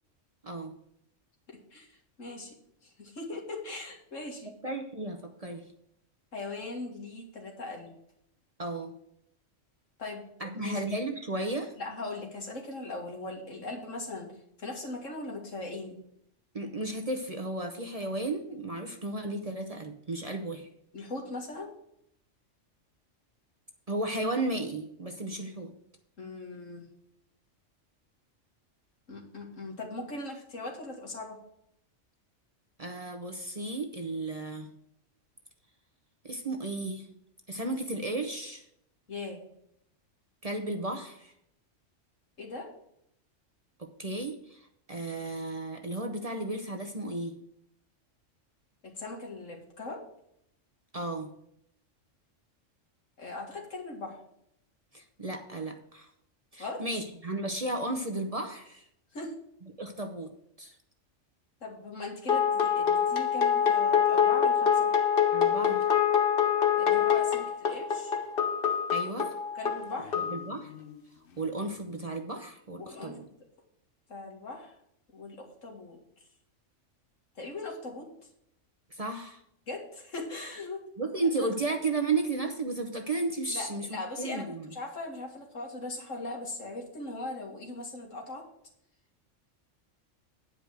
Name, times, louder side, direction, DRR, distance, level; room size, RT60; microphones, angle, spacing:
voice 1, 0.4-0.7 4.6-5.7 8.6-8.9 10.4-11.7 16.5-20.7 23.9-25.7 32.8-34.7 36.2-37.1 37.5-38.6 40.4-41.3 43.8-47.4 50.9-51.3 54.9-56.1 56.5-58.8 59.8-60.3 60.6-60.8 65.3-65.8 68.9-69.3 70.2-70.7 71.4-73.2 78.9-79.4 81.0-83.9 84.2-84.7, right 2 dB, 35° right, 4 dB, 0.8 m, -34 dB
voice 2, 1.5-2.5 2.8-4.5 6.3-7.9 10.0-10.3 10.6-10.8 11.8-14.3 14.6-16.0 20.9-21.7 26.2-26.9 29.1-31.4 39.1-39.4 42.4-42.7 48.8-50.0 53.2-54.2 56.6-56.8 59.1-59.3 61.6-64.9 66.8-68.2 69.5-70.2 72.8-73.3 74.1-74.7 75.1-76.0 77.4-78.1 79.7-80.8 83.5-84.5 84.7-88.4, left 2 dB, 80° left, 0 dB, 2.4 m, -39 dB
sound 1, 62.3-70.8, left 8 dB, 50° left, 1.0 m, -25 dB
9.7 x 5.1 x 6.5 m, 0.73 s
omnidirectional pair, 1.3 m